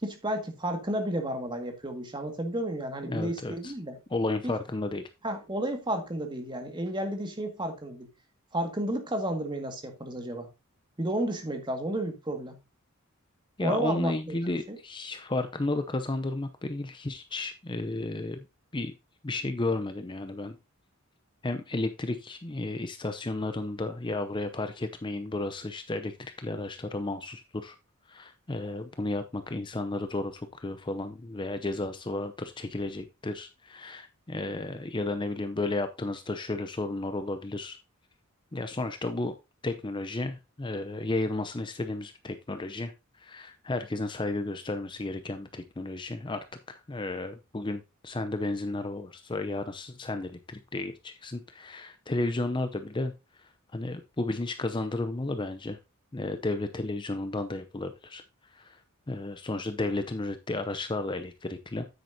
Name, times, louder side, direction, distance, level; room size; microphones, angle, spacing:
voice 1, 0.0-4.0 4.4-4.5 5.2-8.1 8.5-10.5 11.0-12.6 13.6-14.4 14.7-14.8, right 1 dB, 20° right, 1.9 m, -32 dB
voice 2, 3.0-3.7 4.1-5.1 13.6-18.5 18.7-18.9 19.2-20.6 21.4-27.8 28.1-37.8 38.5-39.3 39.6-42.9 43.2-46.4 46.7-55.8 56.1-58.2 58.5-58.8 59.1-61.8, left 2 dB, 20° left, 0.6 m, -33 dB
9.4 x 8.7 x 2.7 m
head